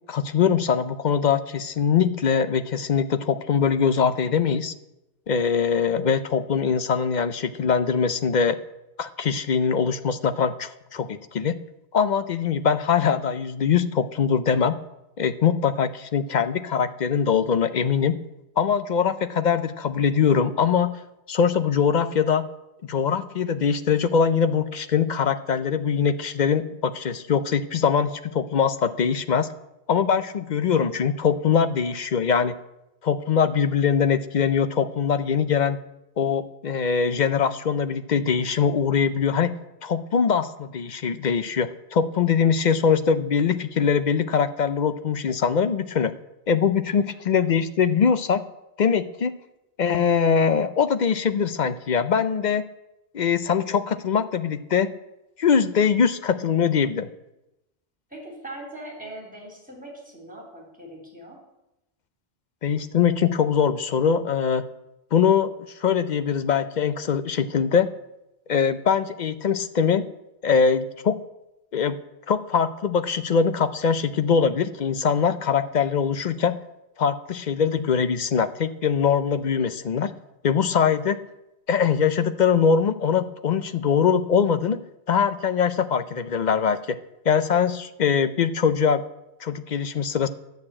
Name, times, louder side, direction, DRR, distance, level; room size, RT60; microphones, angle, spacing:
voice 1, 0.1-4.7 5.3-8.6 9.0-11.6 11.9-14.8 15.2-18.2 18.6-21.0 21.3-22.5 22.8-29.5 29.9-32.6 33.0-35.8 36.2-39.5 39.8-46.1 46.5-48.4 48.8-49.3 49.8-52.6 53.1-54.9 55.4-57.1 62.6-64.7 65.1-67.9 68.5-70.1 70.4-71.2 71.7-72.0 72.3-76.6 77.0-80.1 80.4-81.2 81.7-84.8 85.1-87.0 87.3-89.0 89.4-90.3, left 6 dB, 50° left, 12 dB, 0.6 m, -22 dB
voice 2, 46.9-47.3 56.3-56.4 58.1-61.4, right 1 dB, 5° right, -2 dB, 3.2 m, -41 dB
11.0 x 6.6 x 8.7 m, 0.92 s
omnidirectional pair, 1.2 m